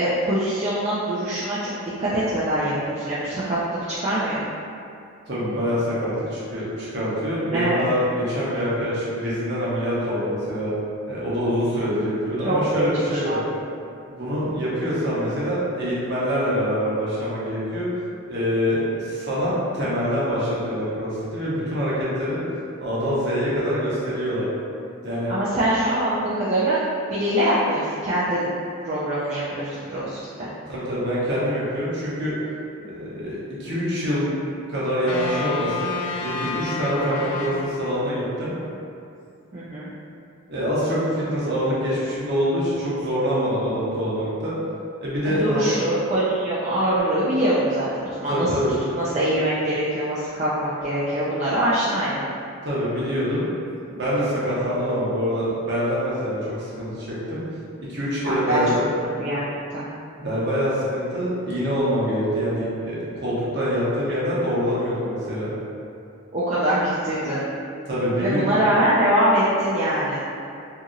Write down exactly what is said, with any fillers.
Eee, pozisyonuna, duruşuna çok dikkat etmeden yapıyor sürekli. Sakatlık çıkarmıyor mu? Tabii, bayağı sakatlık çıkıyor çıkartıyor. Benim Evet. daha geçen bir arkadaşım dizinden ameliyat oldu mesela. Eee, o da uzun süredir yapıyordu ama Çok şöyle bir geçmiş şey var. Bunu yapıyorsan mesela eğitmenlerle beraber başlaman gerekiyor. Eee, sana temelden başlatıyorlar CrossFit'i ve bütün hareketleri A'dan Z'ye kadar gösteriyorlar. Yani Ama sen şu an anladığım kadarıyla biriyle yapmıyorsun. Kendin programını yapıyorsun CrossFit'te. Tabii, tabii, ben kendim yapıyorum çünkü, eee, iki üç yıl kadar yanlış olmasın, iki üç tane farklı CrossFit salonuna gittim. Hı hı. Eee, az çok bir fitness ağırlık geçmişim de olduğu için çok zorlanmadım adapte olmakta. E, bir de hani Duruşu, pozisyonu, ağırlığı biliyorum zaten o zaman. Tabii, Nasıl tabii. tutup nasıl eğilmek gerekiyor, nasıl kalkmak gerekiyor bunlara aşinaydın. Tabii, biliyordum. Ben de sakatlandım ama bu arada belden mesela çok sıkıntı çektim. iki üç A, kere bel çok belde sıkıntı gerçekten. Bel bayağı sıkıntı. İğne olmam gerekti. Yani, eee, koltuktan yattığım yerden doğrulamıyordum mesela. O kadar kötüydü Tabii, bir ve gün buna rağmen devam ettin yani.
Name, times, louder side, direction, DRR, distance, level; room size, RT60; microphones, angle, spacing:
voice 1, 0.0-1.7 2.0-3.6 3.9-4.4 7.5-7.9 12.4-13.4 25.3-26.8 27.1-28.5 28.8-30.5 39.5-39.9 45.2-48.5 48.9-52.2 58.2-58.6 59.0-59.4 59.7-59.9 66.3-67.5 68.2-70.2, right 1 dB, 30° right, -11 dB, 0.3 m, -23 dB
voice 2, 5.3-10.7 11.1-13.4 14.1-17.9 18.2-22.4 22.8-24.5 25.0-25.3 30.7-32.3 32.8-34.3 34.7-35.9 36.2-38.5 40.5-44.5 45.0-45.6 48.3-48.7 52.6-53.5 53.9-57.4 57.9-58.8 60.2-65.5 67.9-68.5, equal, 50° right, -8 dB, 0.8 m, -25 dB
sound 1, 35.1-38.3, left 3 dB, 75° left, 0.4 m, -30 dB
2.9 x 2.7 x 2.5 m, 2.5 s
head